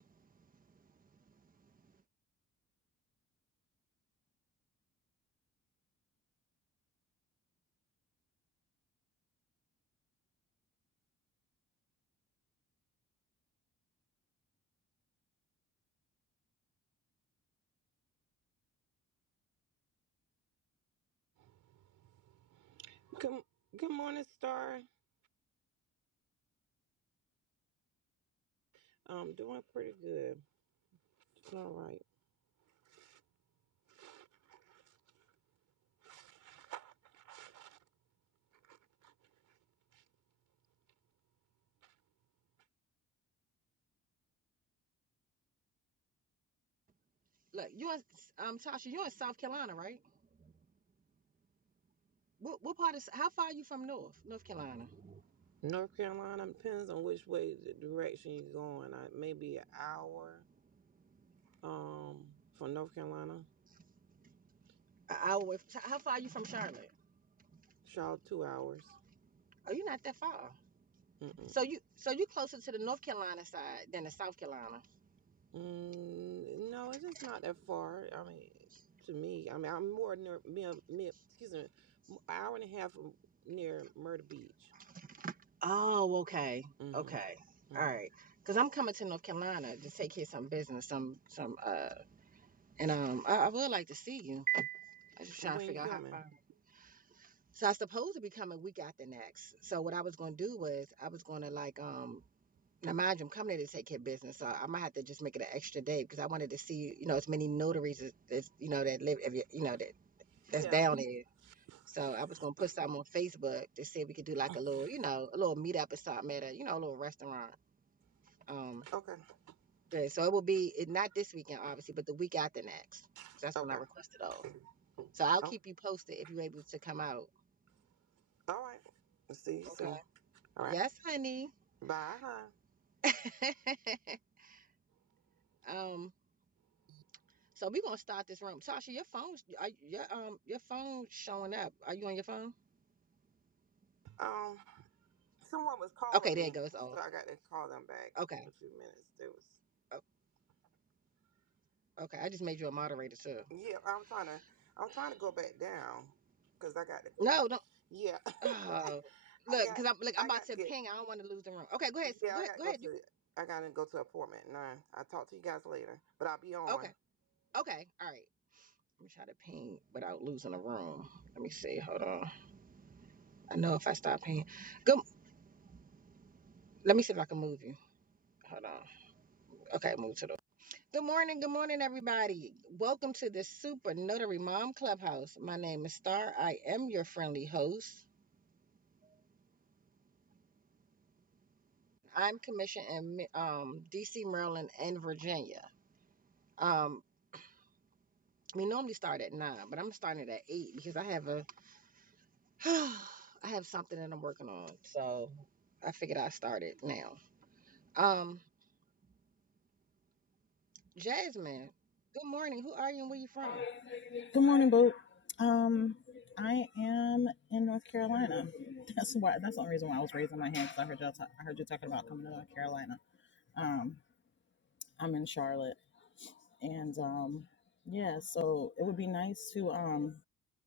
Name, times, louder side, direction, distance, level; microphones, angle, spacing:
voice 1, 22.5-23.4 23.7-24.9 29.1-30.4 31.4-32.0 32.9-33.2 33.9-34.8 36.0-37.8 38.7-38.8 39.0-39.1 55.6-60.5 61.6-63.5 67.9-68.9 71.2-71.5 75.5-78.5 79.0-81.1 81.4-83.2 83.5-84.7 86.8-87.2 87.7-88.0 95.4-96.2 110.5-110.9 111.5-112.7 114.5-114.9 118.8-119.6 123.2-123.9 124.3-124.7 125.0-125.1 125.4-125.5 128.5-128.8 129.3-130.0 130.6-130.8 131.8-132.5 136.9-137.0 144.0-144.9 145.4-146.5 146.9-148.1 148.6-149.4 153.5-154.4 154.8-156.1 156.6-157.4 157.9-159.8 160.2-160.7 162.2-163.0 163.4-166.9, right 12 dB, 80° right, 3.7 m, -43 dB
voice 2, 47.5-48.0 48.4-50.0 52.4-55.2 65.1-66.9 69.6-70.5 71.5-74.8 78.7-78.8 84.9-85.3 85.6-87.4 87.7-92.0 92.8-96.2 96.7-96.9 97.2-97.3 97.5-102.2 102.8-109.9 110.5-111.2 111.9-117.5 118.5-118.9 119.9-123.1 123.4-123.8 124.2-124.4 125.1-125.4 125.8-127.3 129.7-130.0 130.7-131.5 133.0-134.6 135.6-136.1 137.6-142.5 146.1-147.0 148.1-148.5 149.9-150.0 152.0-153.4 157.2-157.6 158.4-159.0 159.5-160.4 160.7-162.8 166.7-166.9 167.5-168.2 169.2-172.5 173.4-175.0 176.8-177.8 178.4-179.1 179.5-188.0 192.1-195.7 196.6-197.0 197.3-197.5 198.5-201.8 202.6-205.4 205.8-207.2 207.9-208.4 211.0-211.7 212.1-213.6, right 6 dB, 30° right, 1.3 m, -37 dB
voice 3, 213.4-215.1 215.4-223.0 223.5-224.0 225.0-225.7 226.2-226.3 226.6-227.5 227.9-230.2, left 6 dB, 40° left, 1.6 m, -34 dB
cardioid pair, 90°, 30 cm